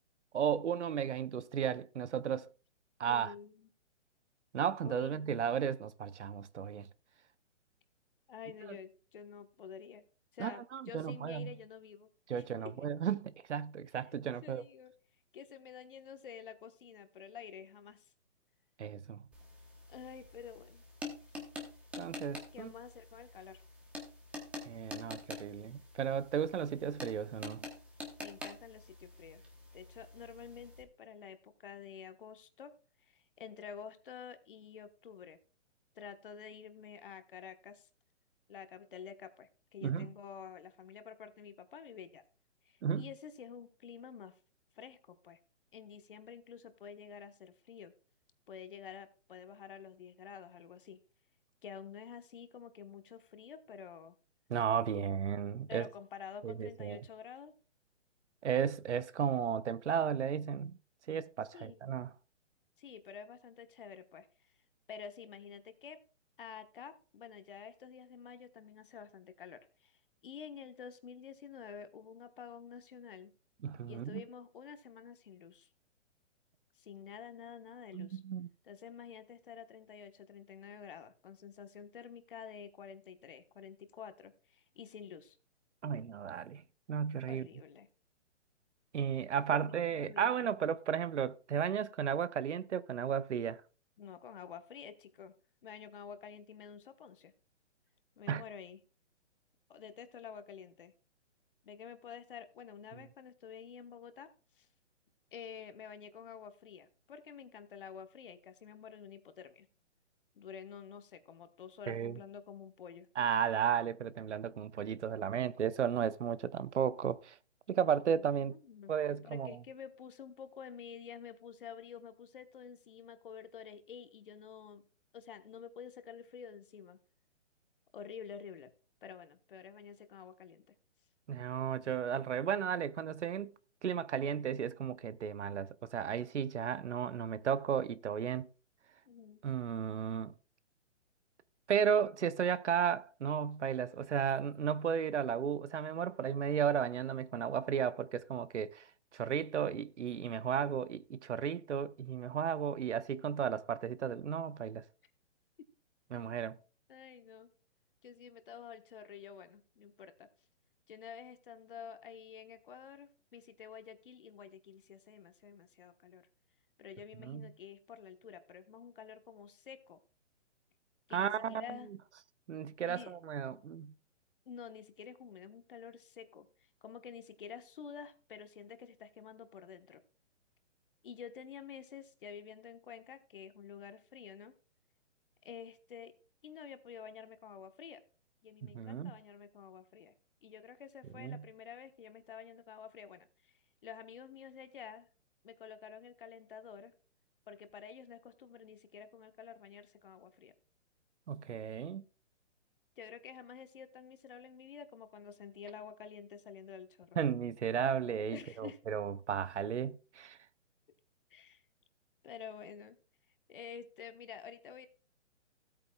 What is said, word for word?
O uno mega industrial. Y nosotros, ah, Mm, no, con dos uf. ventiladores nos parchamos todo bien. Ay, no, yo, yo no podría. O No, no, sea, no, yo yo no sin mi aire puedo. yo no vivo. Yo, yo no puedo. Exacto, exacto, yo no Yo puedo. digo que se me dañe, no sé, la cocina, pero el aire jamás. Eso. Ay, pero bueno, Entonces, ¿qué mm, vamos a hacer con el calor? eh, no, qué horrible. Pero, ¿te gustan los sitios fríos o no? Me encantan los sitios fríos. De hecho, normalmente para la época de agosto, entre agosto y octubre, trato de irme a Caracas, la capital de acá, pues, que yo Ujú, tengo la familia por parte de mi papá, vive allá. Y ujú. ese sí es un clima más fresco, pues. En diciembre incluso puede llegar a ser frío, puede llegar a, puede bajar a los diez grados, algo así. Que aún no es así como que mucho frío, pero, No, bien. pero Es, comparado sí, con sí, sí. treinta y ocho grados, Es, es como templado, le dicen. Sí, es parchadita, sí, ¿no? sí, pero es bastante chévere, pues. Pero sí, imagínate que acá, bueno, ya estos días de mayo también hace bastante calor. Y en el dos mil diecinueve hubo un apagón nacional y Ujú. estuvimos una semana sin luz, sin nada, nada, nada de luz. Entonces imagínate estar a treinta y ocho, treinta y nueve grados, con sensación térmica de cuarenta y tres, cuarenta y cuatro y sin luz. Ay, no, dale. No, qué horrible. Horrible, Y aparte, ah, horrible. bueno, pero por ejemplo, ¿te bañas con agua caliente o con agua fría? No, con agua fría, chicos. Me baño con agua caliente y me da un soponcio. Me muero ahí. Oh, detesto el agua caliente. Ve que me puede estar. Bueno, una vez cuando estuve ahí en Bogotá, eh, me bañé con agua fría. Porque me encanta el agua fría y casi me muero de una hipotermia. Duré, no, no sé, como dos horas Sí. temblando como un pollo. Ah, dale, pero temblando como un pollito de la mente, eso no es mucho tampoco. Porque aparte también Mm, puedes Pero que es como, que me puse un poco de medias, me puse abrigos, me puse todo encima, cobertores. Ey, y yo no. O sea, no me podía sacar el frío de encima. Horrible, horrible. Pero bueno, peor es bañarse con agua caliente. no, yo al revés, bueno, dale, cuando estoy en clima caliente sí es como que de malas, o sea, ahí sí ya no, no me toco y todo bien. Ujú. Mm, pero si estoy acá, no, bailas, o sea, n- no puedo ir a la U, o sea, me muero por ahí media hora bañándome con agua fría porque es como que chorrito y, y, y me juego y, y chorrito y me juego y así con todas las partecitas del... No, bailas, me muero. Ay, no. Yo sí me estaba bajo el chorro y yo, bueno, no importa. Yo una vez estando ahí en Ecuador, visité Guayaquil y en Guayaquil sí hace demasiado, demasiado calor. Pero yo me Ujú. imagino que es por la altura, pero es más un calor como seco, que ni Ah, siquiera, ni siquiera es ni, húmedo. Mm. no, ni siquiera es húmedo, es un calor seco. Como que ni siquiera sudas, pero sientes que te estás quemando por dentro. Y yo tenía meses ya viviendo en Cuenca, que es un lugar frío, ¿no? Este, y no había podido bañarme con agua fría. Y a mí me encanta Ujú. bañarme con agua fría. Y yo creo que esa fue la Sí. primera vez que yo me estaba bañando con agua fría. Bueno, los amigos míos de allá me colocaron el calentador porque para ellos no es costumbre ni siquiera con el calor bañarse con agua fría. Ok. Yo creo que jamás he sido tan miserable en mi vida como cuando sentí el agua caliente saliendo del chorro. Miserable, ey, pero, pero bájale. Pero bueno, este, mira, ahorita voy,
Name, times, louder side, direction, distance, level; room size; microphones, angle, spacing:
voice 1, 0.3-2.5 3.0-3.3 4.5-6.9 10.4-11.5 12.3-14.6 18.8-19.2 22.0-22.7 24.7-27.7 39.8-40.1 42.8-43.1 54.5-55.9 56.4-57.0 58.4-60.7 61.1-62.1 73.6-74.2 77.9-78.5 85.8-86.6 86.9-87.5 88.9-93.6 98.3-98.4 111.9-112.2 113.2-117.4 117.7-118.5 118.9-119.6 131.3-133.5 133.8-138.5 139.4-140.3 141.7-148.9 149.1-154.8 156.1-156.6 167.2-167.5 171.1-171.8 172.5-173.9 188.6-189.1 191.1-191.5 201.3-202.0 207.2-210.4, right 8 dB, 70° right, 0.8 m, -34 dB
voice 2, 3.1-3.7 4.8-5.5 8.3-10.0 10.3-12.1 12.4-12.9 14.4-14.9 15.3-18.1 19.9-20.8 22.5-23.6 28.2-29.4 29.7-32.7 33.0-35.4 35.9-37.9 38.5-42.2 42.6-44.4 44.8-45.4 45.7-47.9 48.5-51.0 51.6-54.1 54.9-55.0 55.7-57.5 61.5-61.9 62.8-64.3 64.9-66.0 66.4-73.3 73.9-75.7 76.8-78.2 78.6-85.4 87.2-87.9 89.5-90.5 94.0-95.3 95.6-97.3 98.2-98.8 99.7-100.9 101.6-104.3 104.6-104.7 105.3-109.7 110.3-113.1 118.4-118.9 119.2-124.8 125.1-127.0 127.9-128.7 129.0-130.6 139.1-139.4 155.6-155.7 156.9-157.5 158.0-160.3 160.9-166.3 166.8-170.0 171.1-171.9 172.9-173.1 174.5-176.5 176.8-180.0 181.0-184.5 185.4-186.1 186.4-188.0 188.4-190.1 190.4-193.3 193.8-195.1 195.4-196.9 197.5-200.5 203.0-207.2 208.3-208.8 211.3-211.6 212.2-213.0 213.5-214.9, left 7 dB, 45° left, 1.2 m, -50 dB
sound 1, 19.3-30.8, left 1 dB, 5° right, 0.9 m, -48 dB
16.0 x 8.6 x 2.3 m
hypercardioid pair, 160°, 37 cm